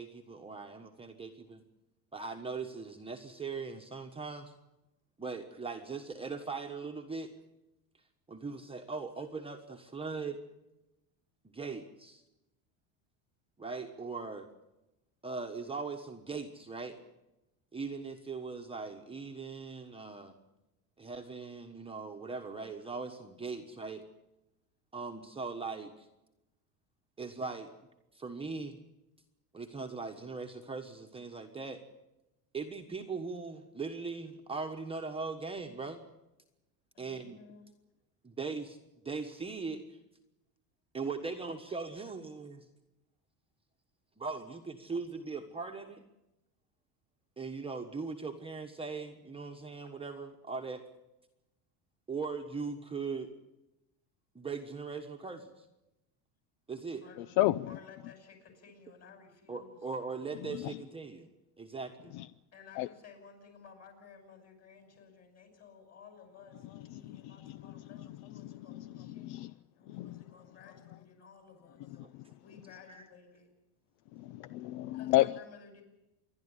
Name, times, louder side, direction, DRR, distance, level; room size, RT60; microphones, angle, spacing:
voice 1, 0.0-1.6 2.1-4.5 5.2-7.3 8.3-10.4 11.4-12.2 13.6-14.5 15.2-17.0 17.7-20.3 21.0-24.0 24.9-26.1 27.2-27.7 28.1-28.8 29.5-31.8 32.5-36.0 37.0-37.4 38.2-38.8 39.0-40.0 40.9-42.6 44.2-46.0 47.4-50.9 52.1-53.3 54.3-55.6 56.7-57.0 59.5-61.3 61.6-62.1 72.9-73.0, right 4 dB, 10° right, 3 dB, 1.2 m, -40 dB
voice 2, 36.9-37.7 57.0-57.4 57.6-59.8 62.5-72.0 72.4-73.5 74.9-75.8, left 6 dB, 35° left, 5 dB, 5.7 m, -55 dB
voice 3, 57.2-57.8 60.5-60.8 62.1-62.3 62.8-62.9 66.7-67.9 68.2-69.5 69.9-70.2 72.0-72.3 74.1-75.3, left 16 dB, 70° left, 17 dB, 0.7 m, -33 dB
27.5 x 11.5 x 9.7 m, 0.96 s
cardioid pair, 135°, 46 cm